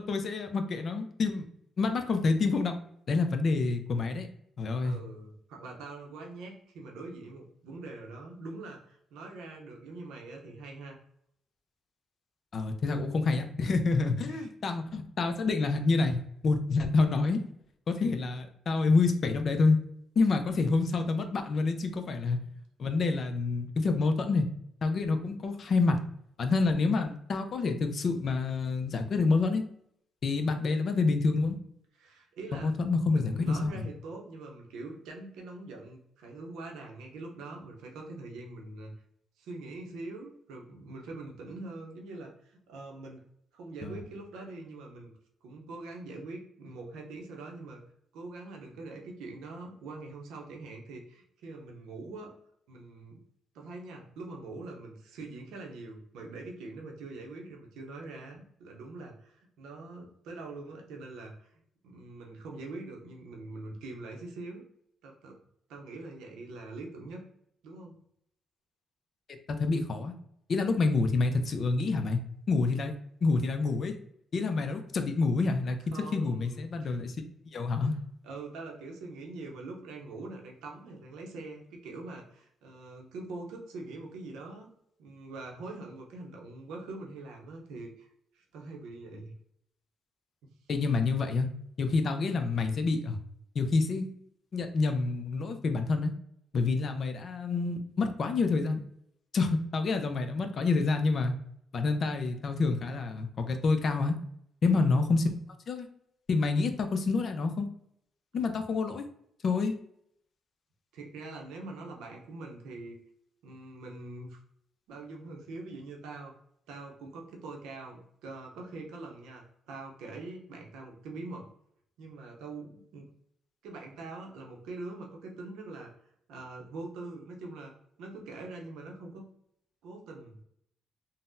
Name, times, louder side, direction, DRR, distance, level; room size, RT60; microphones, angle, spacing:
voice 1, 0.0-1.5 1.8-2.8 3.1-4.3 4.6-5.0 12.5-17.4 17.9-19.8 20.2-22.4 22.8-24.5 24.8-26.0 26.4-29.6 30.2-31.6 32.5-33.9 43.8-44.0 69.5-70.1 70.5-72.2 72.5-72.9 73.2-74.0 74.3-75.8 76.1-77.2 77.5-77.9 90.7-91.5 91.8-93.2 93.5-94.1 94.5-96.1 96.5-98.8 99.3-101.4 101.7-104.2 104.6-105.2 105.7-105.9 106.3-107.7 108.3-109.0 109.4-109.8, left 3 dB, 50° left, 6 dB, 0.5 m, -27 dB
voice 2, 4.8-11.0 14.3-14.5 30.3-30.7 31.9-32.7 33.0-38.9 39.4-43.2 43.5-45.1 45.4-47.8 48.1-52.3 52.7-53.2 53.5-64.6 65.0-65.4 65.7-67.2 67.6-68.0 70.8-70.9 75.9-77.0 77.8-78.0 78.2-84.7 85.0-88.1 88.3-89.3 104.6-105.1 110.9-113.0 113.4-114.4 114.9-116.3 116.7-121.5 122.0-123.0 123.6-125.9 126.3-127.7 128.0-129.2 129.8-130.4, right 2 dB, 90° right, 1 dB, 0.7 m, -43 dB
3.8 x 2.1 x 2.5 m, 0.71 s
cardioid pair, 90°, 0 cm